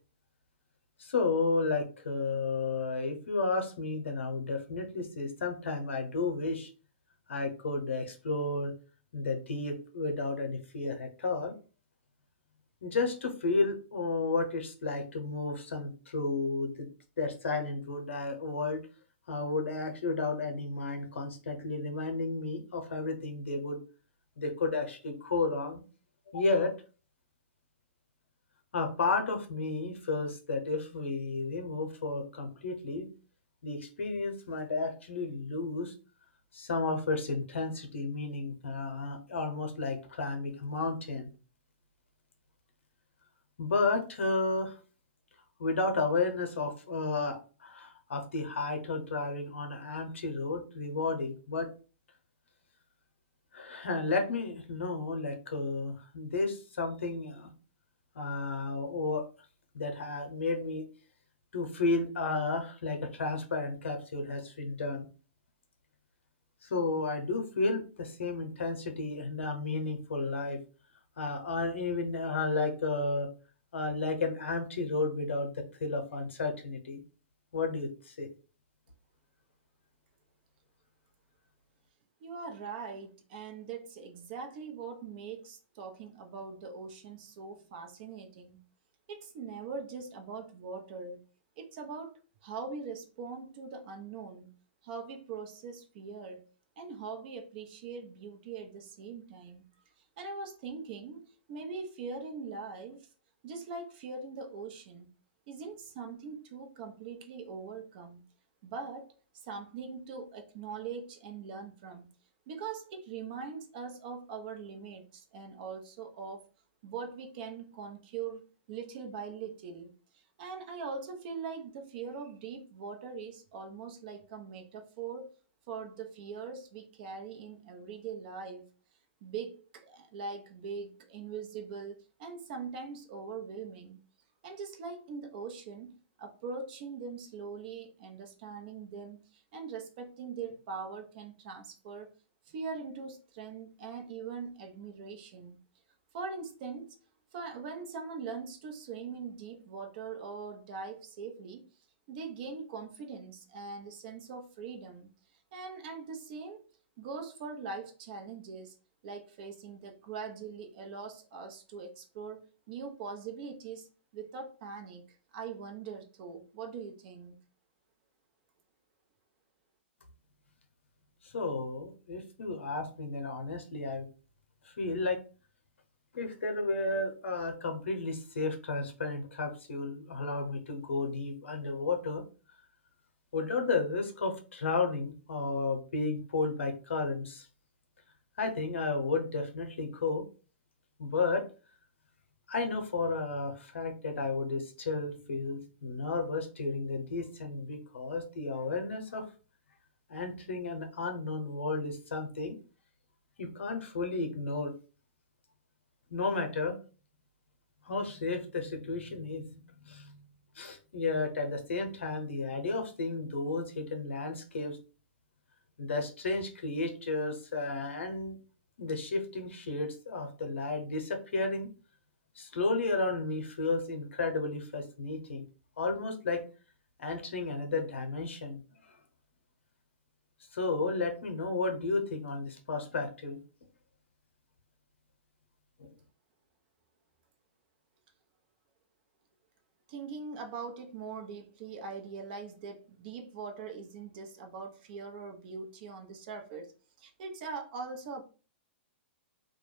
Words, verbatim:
So, like, uh, if you ask me, then I would definitely say sometime I do wish I could explore the deep without any fear at all, just to feel uh, what it's like to move some through the, that silent wood I, world. Uh, would act without any mind constantly reminding me of everything they would they could actually go wrong. Yet a part of me feels that if we remove for completely, the experience might actually lose some of its intensity, meaning uh, almost like climbing a mountain. But uh, without awareness of uh, of the height or driving on an empty road, rewarding. But uh, let me know, like uh, this something. Uh, uh, or that have made me to feel uh, like a transparent capsule has been done. So I do feel the same intensity and a meaningful life, uh, or even uh, like a uh, like an empty road without the thrill of uncertainty. What do you say? You are right, and that's exactly what makes talking about the ocean so fascinating. It's never just about water, it's about how we respond to the unknown, how we process fear, and how we appreciate beauty at the same time. And I was thinking maybe fear in life, just like fear in the ocean, isn't something to completely overcome, but something to acknowledge and learn from because it reminds us of our limits and also of what we can conquer little by little. And I also feel like the fear of deep water is almost like a metaphor for the fears we carry in everyday life, big, like big, invisible, and sometimes overwhelming. And just like in the ocean, approaching them slowly, understanding them, and respecting their power can transfer fear into strength and even admiration. For instance, for when someone learns to swim in deep water or dive safely, they gain confidence and a sense of freedom. And at the same goes for life challenges like facing that gradually allows us to explore new possibilities without panic. I wonder though, what do you think? So, if you ask me, then honestly, I feel like if there were a completely safe, transparent capsule allowed me to go deep underwater without the risk of drowning or being pulled by currents, I think I would definitely go. But I know for a fact that I would still feel nervous during the descent because the awareness of entering an unknown world is something you can't fully ignore, no matter how safe the situation is. Yet at the same time, the idea of seeing those hidden landscapes, the strange creatures, uh, and the shifting shades of the light disappearing slowly around me feels incredibly fascinating, almost like entering another dimension. So, let me know what do you think on this perspective. Thinking about it more deeply, I realized that deep water isn't just about fear or beauty on the surface. It's uh, also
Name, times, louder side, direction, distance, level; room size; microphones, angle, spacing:
voice 1, 1.0-6.7 7.3-8.7 9.1-11.5 12.8-16.9 17.2-18.9 19.3-23.8 24.4-25.8 26.3-26.7 28.7-33.1 33.6-35.9 36.5-41.3 43.6-44.8 45.6-51.7 53.5-57.5 58.1-59.3 59.7-60.9 61.5-65.1 66.6-70.6 71.2-73.3 73.7-77.0 77.5-78.3 171.2-174.1 174.6-175.2 176.1-182.2 183.3-187.5 188.4-190.2 191.0-191.4 192.5-199.3 200.1-202.6 203.4-204.7 206.1-206.7 207.8-210.2 210.6-214.8 215.8-218.4 218.8-221.7 222.4-225.5 225.8-226.4 227.0-228.6 230.5-233.4 235.8-235.9, left 3 dB, 80° left, 0.7 m, -32 dB
voice 2, 82.2-88.6 89.1-91.2 91.6-94.5 94.8-96.5 96.8-99.6 100.2-103.1 103.4-105.1 105.5-108.2 108.6-109.1 109.3-112.1 112.5-116.5 116.8-125.3 125.7-128.7 129.2-134.0 134.4-135.9 136.2-142.1 142.5-145.6 146.1-147.0 147.3-151.6 152.1-155.1 155.5-156.6 157.0-158.8 159.0-163.9 164.1-167.3 239.9-246.7 247.0-248.2, right 5 dB, 50° right, 0.7 m, -42 dB
2.3 x 2.1 x 3.1 m
hypercardioid pair, 120°, 7 cm